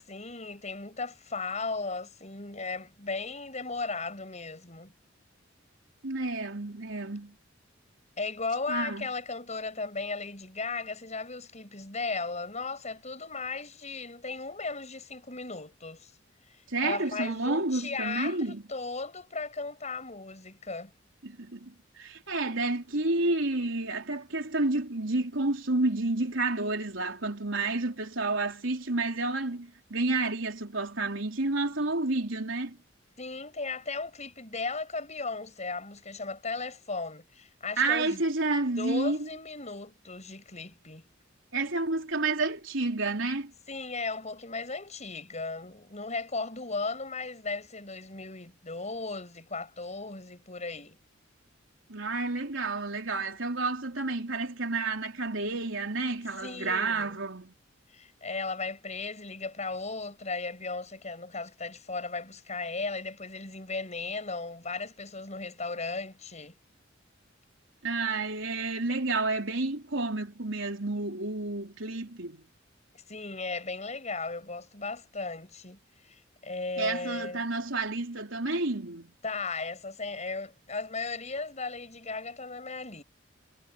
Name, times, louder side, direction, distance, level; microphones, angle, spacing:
voice 1, 0.0-4.9 8.2-16.1 16.8-20.9 33.2-38.2 38.8-41.0 43.7-51.0 56.4-57.2 57.9-66.6 73.1-75.8 76.1-77.5 79.2-83.0, left 3 dB, 35° left, 6.7 m, -36 dB
voice 2, 6.0-7.3 8.7-9.0 16.7-18.6 21.2-32.8 37.8-39.3 41.5-43.5 51.9-57.5 67.8-72.4 76.8-79.1, right 3 dB, 75° right, 3.8 m, -30 dB
head